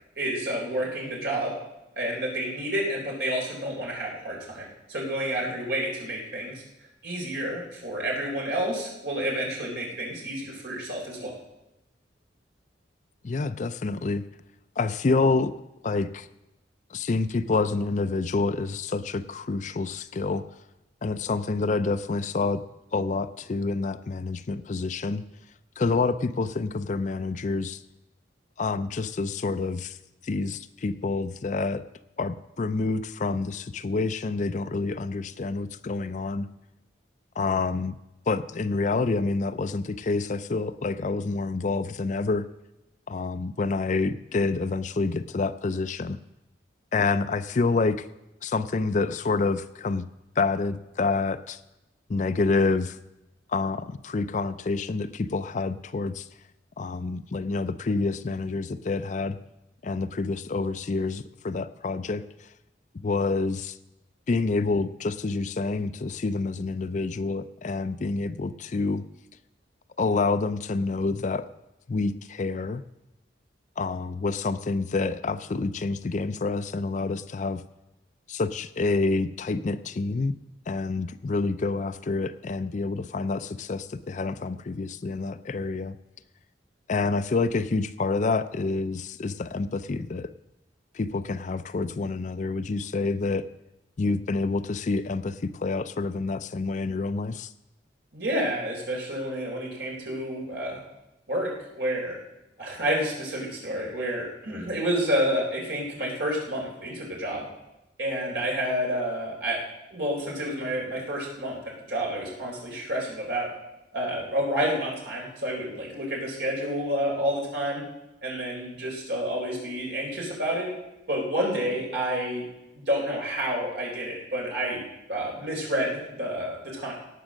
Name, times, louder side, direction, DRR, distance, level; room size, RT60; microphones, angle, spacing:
voice 1, 0.2-1.5 2.0-6.5 7.0-11.4 98.1-100.8 101.3-102.2 102.6-107.5 108.0-109.6 109.9-111.6 111.9-113.5 113.9-117.8 118.2-120.7 121.1-122.5 122.7-126.9, equal, 60° right, -2 dB, 3.9 m, -29 dB
voice 2, 13.2-14.2 14.8-15.5 15.8-16.3 16.9-20.4 21.0-22.6 22.9-25.2 25.8-27.8 28.6-30.0 30.2-31.8 32.2-36.5 37.4-38.0 38.3-42.5 43.1-46.2 46.9-48.1 48.4-50.1 50.4-51.6 52.1-53.0 53.5-56.3 56.8-59.4 59.8-62.5 62.9-63.8 64.3-69.0 70.0-71.5 71.9-72.8 73.8-77.6 78.3-80.3 80.7-86.0 86.9-90.3 90.9-93.4 94.0-97.5, left 3 dB, 40° left, 12 dB, 0.4 m, -28 dB
17.5 x 6.1 x 6.3 m, 0.94 s
head